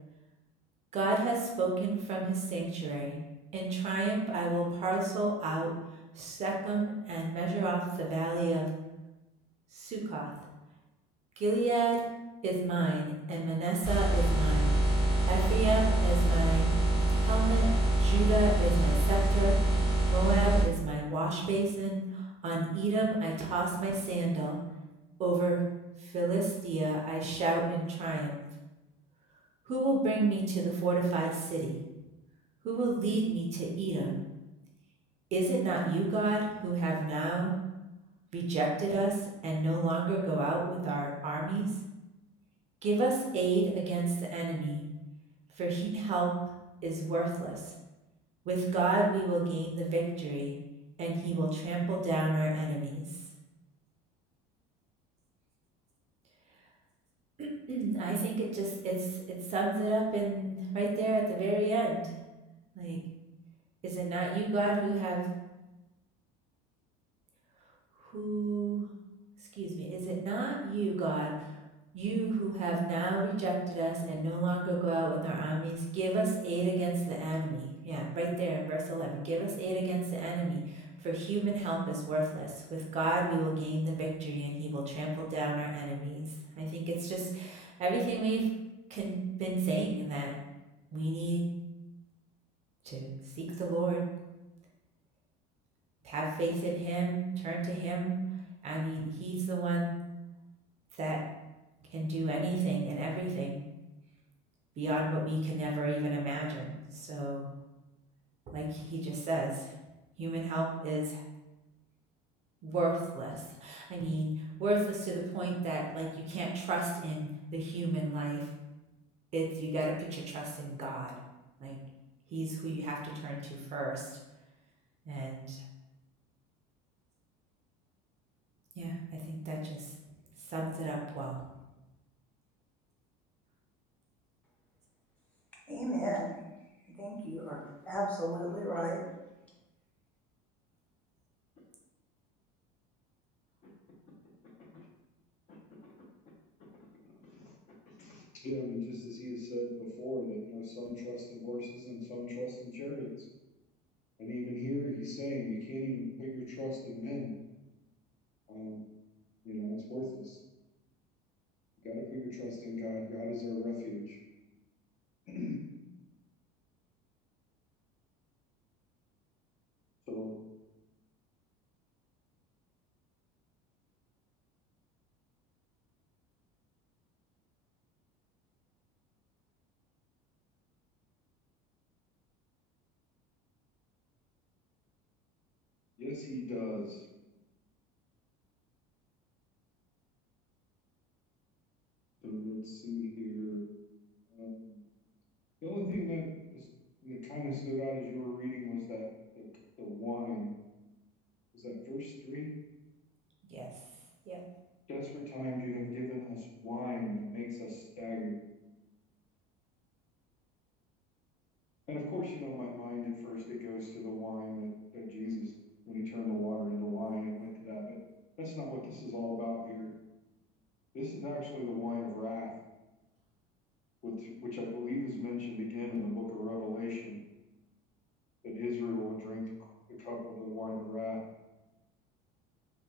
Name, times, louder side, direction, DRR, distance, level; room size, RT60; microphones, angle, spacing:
voice 1, 0.9-3.2 3.5-5.7 6.1-8.7 9.7-10.3 11.4-12.1 12.4-14.8 15.3-16.7 17.2-17.7 18.0-19.6 20.1-24.6 25.2-25.7 26.0-28.3 29.7-31.8 32.6-34.2 35.3-37.6 38.3-41.7 42.8-44.8 45.6-46.4 46.8-47.7 48.5-50.5 51.0-53.2 57.4-62.2 62.7-63.0 63.8-65.3 68.0-68.9 69.6-71.6 71.9-86.3 86.6-88.5 88.9-90.3 90.9-91.4 92.8-93.1 93.4-94.1 96.0-98.2 98.6-99.9 101.0-101.2 101.9-103.6 104.8-107.5 108.5-109.7 110.2-111.2 112.6-118.5 119.3-121.1 121.6-121.8 122.3-124.2 125.1-125.6 128.8-129.9 130.5-131.4 203.5-203.7 204.3-204.4, right 2 dB, 35° right, -1 dB, 0.6 m, -31 dB
sound 1, 13.8-20.6, right 1 dB, 65° left, 1.3 m, -26 dB
voice 2, 135.7-136.4 137.0-139.1, equal, 5° left, -4 dB, 0.7 m, -35 dB
voice 3, 148.0-153.3 154.2-157.3 158.5-158.8 159.4-160.4 161.8-164.2 165.3-165.6 170.1-170.3 186.0-187.0 192.2-193.7 194.3-194.8 195.6-196.7 197.0-199.1 199.4-199.5 199.8-200.5 201.5-202.5 204.9-208.4 211.9-215.5 215.9-218.0 218.4-219.9 220.9-222.5 224.0-227.2 228.4-229.5 230.0-231.2, left 2 dB, 40° left, -2 dB, 0.8 m, -38 dB
3.4 x 2.3 x 2.8 m, 1.0 s
cardioid pair, 135°, 19 cm